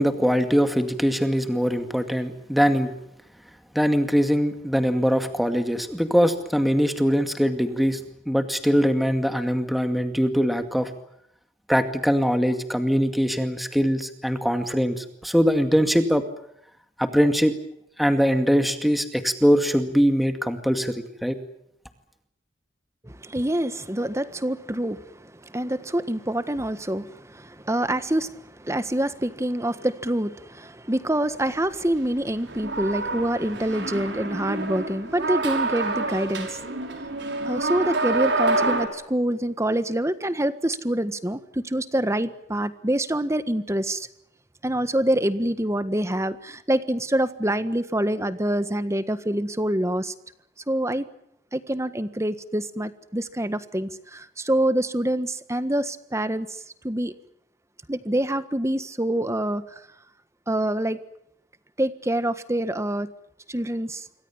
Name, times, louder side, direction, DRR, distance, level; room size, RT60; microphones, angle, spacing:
voice 1, 0.0-2.9 3.7-8.0 8.3-10.9 11.7-16.2 17.0-17.5 18.0-21.4, equal, ahead, 7 dB, 2.2 m, -22 dB
voice 2, 23.0-36.6 37.5-44.1 44.6-50.1 50.7-51.1 51.5-56.5 56.8-57.1 57.9-59.8 60.5-61.0 61.8-63.1 63.5-64.0, right 1 dB, 15° right, 12 dB, 1.4 m, -26 dB
sound 1, 32.3-38.9, right 3 dB, 70° right, 5.9 m, -27 dB
27.0 x 24.5 x 7.3 m, 0.74 s
head